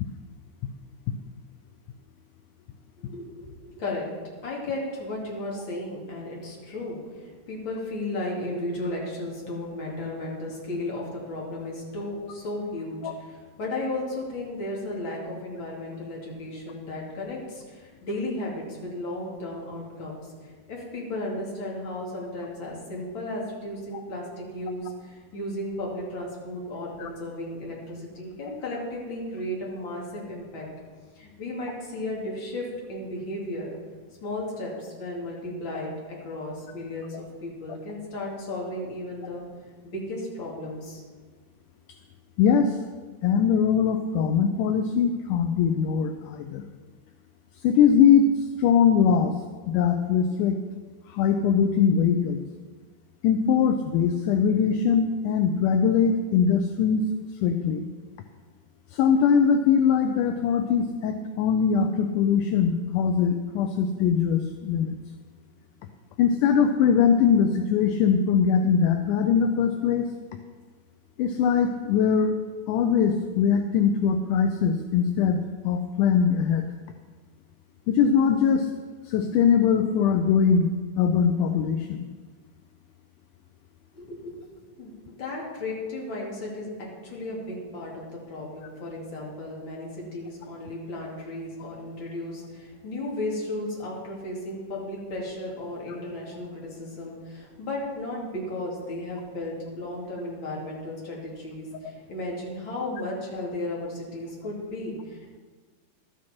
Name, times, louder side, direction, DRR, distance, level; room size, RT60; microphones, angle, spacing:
voice 1, 3.0-20.3 20.7-30.7 31.1-33.7 34.2-39.4 39.8-41.0 83.9-105.4, left 1 dB, 40° left, -3 dB, 2.8 m, -34 dB
voice 2, 42.4-42.8 43.2-46.7 47.6-48.3 48.6-49.4 49.7-50.6 51.1-52.4 53.2-57.1 57.4-57.9 58.9-65.0 66.2-70.1 71.2-72.4 72.7-76.7 77.9-78.7 79.1-80.7 81.0-82.1, left 7 dB, 80° left, 6 dB, 2.0 m, -21 dB
12.5 x 9.6 x 4.3 m, 1.5 s
omnidirectional pair, 4.0 m